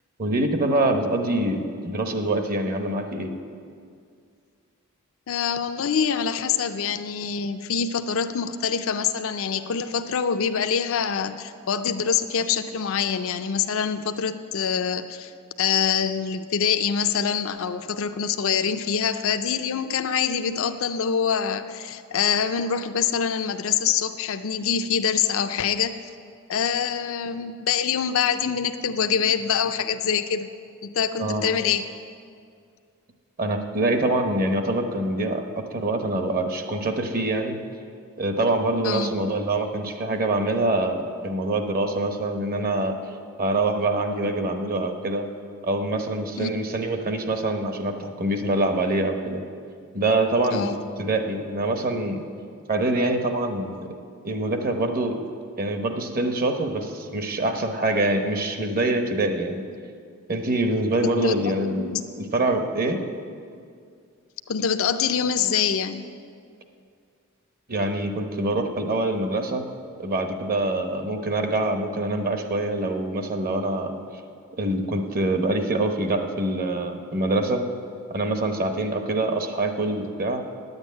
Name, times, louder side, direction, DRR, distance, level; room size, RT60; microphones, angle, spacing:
voice 1, 0.2-3.3 31.2-31.4 33.4-37.6 38.2-43.0 43.4-45.3 45.6-49.4 49.9-50.7 51.0-52.2 52.7-53.9 54.2-55.2 55.6-59.6 60.3-63.0 67.7-69.6 70.0-73.9 74.6-77.6 78.1-80.4, right 2 dB, 40° right, 6 dB, 1.0 m, -25 dB
voice 2, 5.3-15.3 15.6-25.9 26.5-30.5 30.8-31.8 38.8-39.1 46.4-46.5 50.5-50.8 61.0-62.0 64.5-66.0, left 7 dB, 65° left, 9 dB, 0.5 m, -25 dB
9.8 x 8.1 x 9.4 m, 2.3 s
head